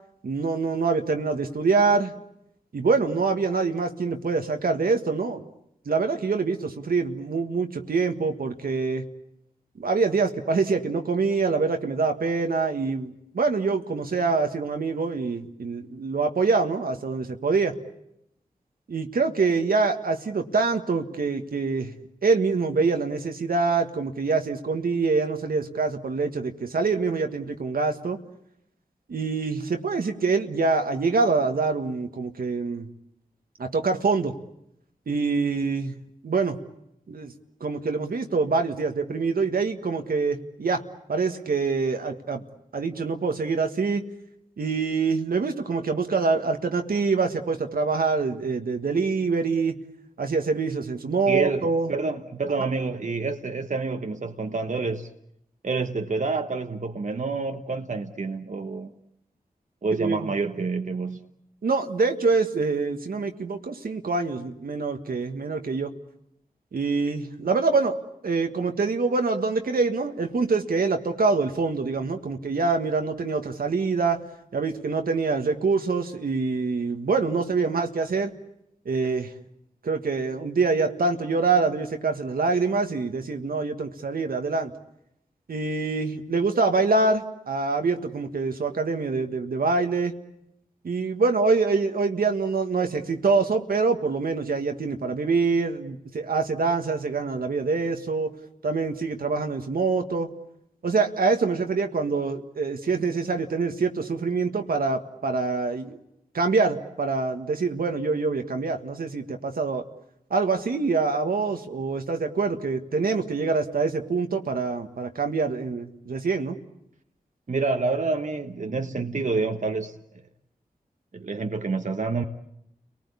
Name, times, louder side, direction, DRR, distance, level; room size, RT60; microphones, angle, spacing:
voice 1, 0.2-2.1 2.7-5.4 5.8-9.0 9.8-17.8 18.9-21.9 22.2-28.2 29.1-32.9 33.6-34.3 35.1-36.0 36.2-36.6 37.1-37.3 37.6-40.8 41.1-42.4 42.7-44.1 44.6-49.8 50.2-51.9 60.0-60.3 61.6-65.9 66.7-68.0 68.2-74.2 74.5-78.3 78.8-79.3 79.8-84.7 85.5-90.1 90.8-98.3 98.6-100.3 100.8-106.0 106.3-109.8 110.3-116.6, right 4 dB, 75° right, 5 dB, 1.7 m, -25 dB
voice 2, 51.3-55.1 55.6-58.9 59.8-61.2 117.5-120.0 121.1-122.2, right 3 dB, 55° right, 5 dB, 1.3 m, -28 dB
30.0 x 19.5 x 8.5 m, 0.80 s
cardioid pair, 45°, 15 cm